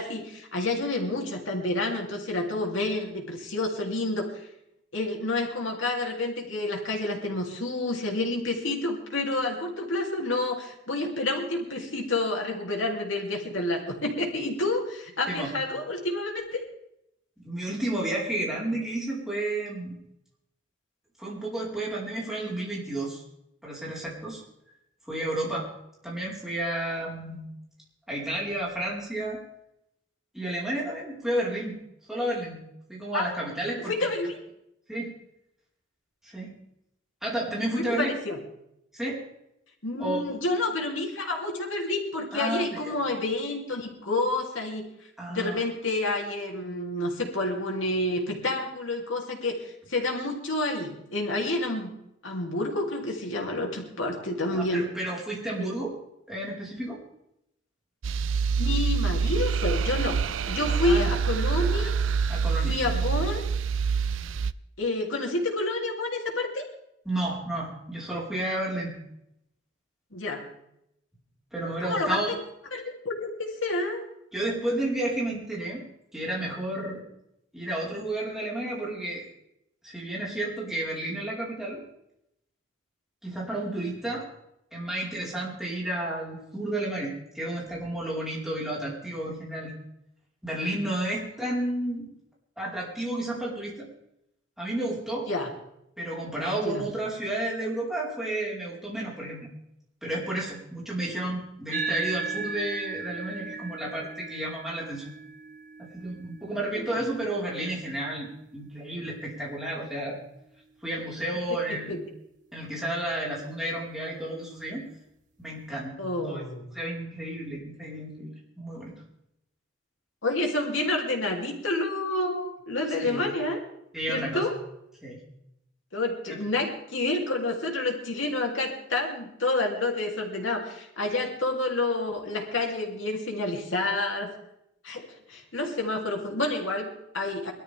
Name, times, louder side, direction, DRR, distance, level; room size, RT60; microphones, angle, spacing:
voice 1, 0.0-4.5 4.9-16.6 33.1-33.3 33.9-34.4 37.8-38.4 39.8-44.9 45.3-51.9 52.2-54.8 55.6-55.7 58.6-61.9 62.7-63.4 64.8-66.7 70.1-70.4 71.8-72.2 72.7-74.0 95.3-95.5 96.6-96.9 101.1-101.2 111.7-112.0 116.0-116.6 120.2-123.6 124.1-124.5 125.9-134.3 134.8-137.5, left 2 dB, 90° left, 1 dB, 3.4 m, -29 dB
voice 2, 17.4-20.0 21.2-23.2 23.6-24.4 25.1-25.7 26.0-27.4 28.1-29.4 30.3-31.8 32.1-32.6 32.9-33.9 34.9-35.1 36.2-36.5 37.2-38.1 38.9-39.2 40.0-40.4 42.3-42.9 45.2-45.6 54.4-55.9 56.3-57.0 60.8-61.1 62.3-63.1 67.0-69.0 71.5-72.3 74.3-75.8 76.1-77.0 77.5-79.2 79.8-81.8 83.2-84.2 84.7-89.7 90.4-92.1 92.6-93.9 94.6-95.3 96.0-99.5 100.0-105.1 105.8-110.2 110.8-112.0 112.5-114.8 115.4-116.0 116.2-116.4 116.7-118.9 123.0-123.3 123.9-124.5 125.0-125.2 126.3-126.4, right 1 dB, ahead, -5 dB, 4.8 m, -32 dB
sound 1, 58.0-64.5, right 5 dB, 85° right, 0.5 m, -26 dB
sound 2, 101.7-110.4, right 4 dB, 45° right, 2.2 m, -38 dB
22.5 x 13.0 x 3.6 m, 0.80 s
head